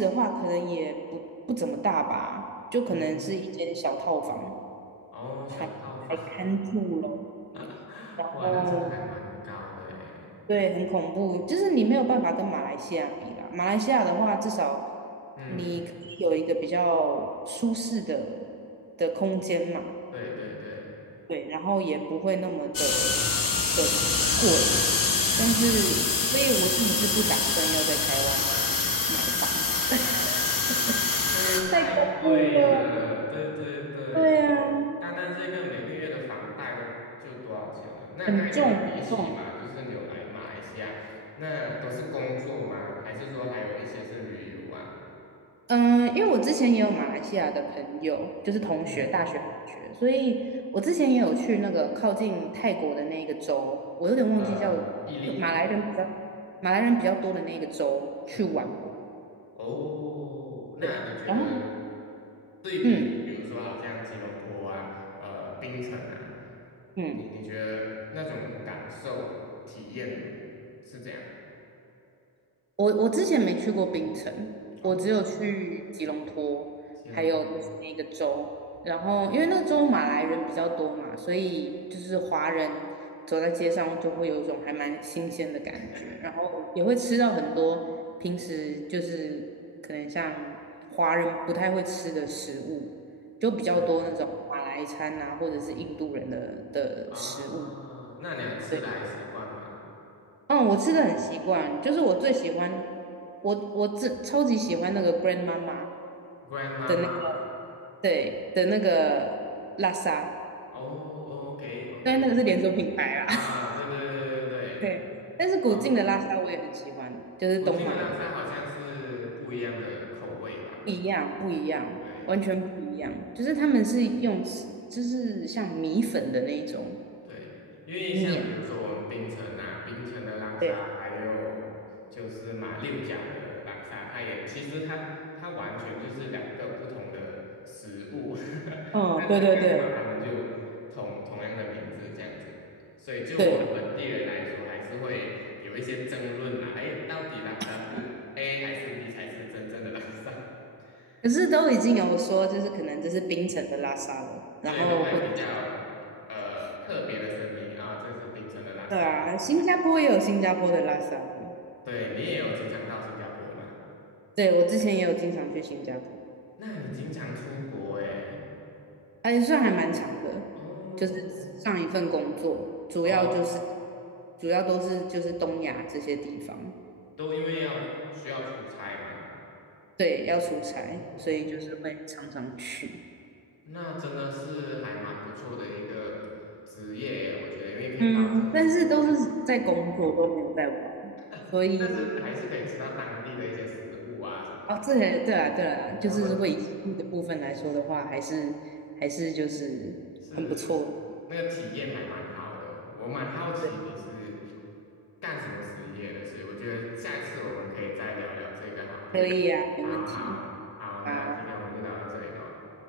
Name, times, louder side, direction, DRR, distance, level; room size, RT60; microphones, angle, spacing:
voice 1, 0.0-2.4 2.7-4.5 5.5-5.7 6.1-7.2 8.2-8.9 10.5-14.8 15.5-18.5 19.0-19.9 21.3-23.3 23.8-24.0 24.4-24.8 25.4-28.5 29.1-31.0 31.4-32.8 34.1-35.0 38.3-38.8 39.1-39.3 45.7-49.4 49.7-50.4 50.7-54.9 55.3-56.1 56.6-58.8 60.8-60.9 61.3-61.6 62.8-63.1 67.0-67.2 72.8-74.5 74.8-76.7 77.1-77.5 77.8-78.5 78.8-82.8 83.3-87.8 88.2-89.4 89.8-90.6 90.9-92.9 93.4-97.7 98.7-98.8 100.5-102.9 103.4-105.9 106.9-107.4 108.0-109.4 109.8-110.3 112.0-113.6 114.8-115.0 115.4-118.2 120.9-122.0 122.3-124.6 124.9-127.0 128.1-128.4 130.6-130.8 138.9-139.9 143.4-143.7 147.9-148.0 151.2-155.2 158.9-161.5 164.4-166.0 169.2-170.4 171.0-171.2 171.6-173.5 174.4-176.7 180.0-183.0 188.0-191.1 191.5-192.1 194.7-196.6 196.8-198.6 199.0-200.0 200.3-200.9 209.1-210.4 211.0-211.4, right 4 dB, 25° right, 7 dB, 0.5 m, -26 dB
voice 2, 2.9-3.2 5.1-6.3 7.5-10.3 15.4-15.8 20.1-20.9 25.6-26.3 30.4-30.5 31.3-34.3 35.0-36.9 37.2-45.0 48.8-49.1 54.3-54.8 55.1-55.4 58.3-58.5 59.6-61.6 62.6-66.3 67.1-69.3 69.7-70.3 70.9-71.2 74.8-75.3 77.0-77.3 85.7-86.1 93.7-94.0 97.1-99.8 106.4-107.3 110.7-112.3 113.3-114.9 115.7-116.1 117.6-120.9 122.0-122.3 127.3-127.5 127.9-131.7 132.1-135.1 135.4-137.4 137.7-142.5 143.0-145.3 145.6-150.4 150.8-151.2 153.0-153.1 154.7-155.7 156.3-159.2 161.8-163.8 166.6-168.4 170.5-171.5 173.0-173.4 177.2-177.8 178.1-179.3 180.9-181.5 183.7-186.2 186.7-188.9 191.2-191.4 191.8-194.7 196.0-196.3 200.2-200.7 201.3-204.4 205.2-209.2 209.8-210.5 210.8-212.5, left 2 dB, 80° left, -2 dB, 2.0 m, -35 dB
sound 1, 22.7-31.6, left 4 dB, 55° left, 1.1 m, -25 dB
13.5 x 9.1 x 3.0 m, 2.8 s
wide cardioid pair, 125°, 39 cm